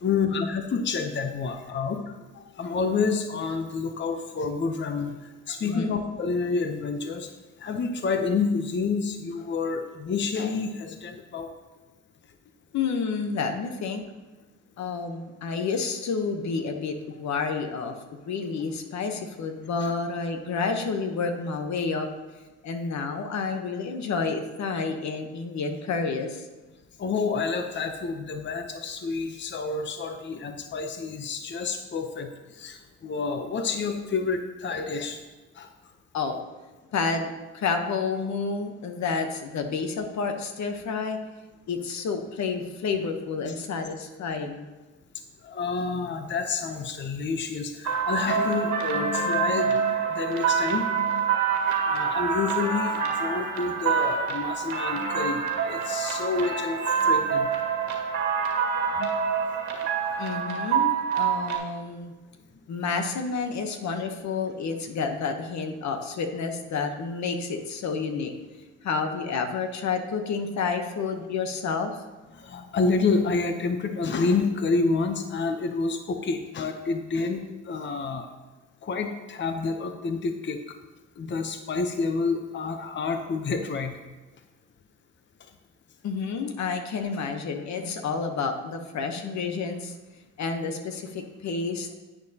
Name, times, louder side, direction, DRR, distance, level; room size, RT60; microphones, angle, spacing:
voice 1, 0.0-7.3 7.6-11.5 19.8-19.9 24.7-24.8 27.0-35.2 35.5-35.7 43.5-43.6 45.4-58.0 59.0-59.6 72.3-78.3 78.8-80.6 81.2-83.9, left 4 dB, 40° left, 6 dB, 0.8 m, -29 dB
voice 2, 5.5-5.9 12.7-14.0 14.8-17.9 18.2-22.1 22.6-26.5 36.1-36.4 36.9-37.3 37.5-41.2 41.7-44.7 60.2-62.1 62.7-68.3 68.8-72.0 86.0-89.9 90.4-91.9, left 5 dB, 65° left, 6 dB, 1.0 m, -30 dB
sound 1, 47.8-61.6, right 6 dB, 70° right, 1.6 m, -26 dB
10.0 x 9.0 x 2.9 m, 1.2 s
cardioid pair, 90°, 30 cm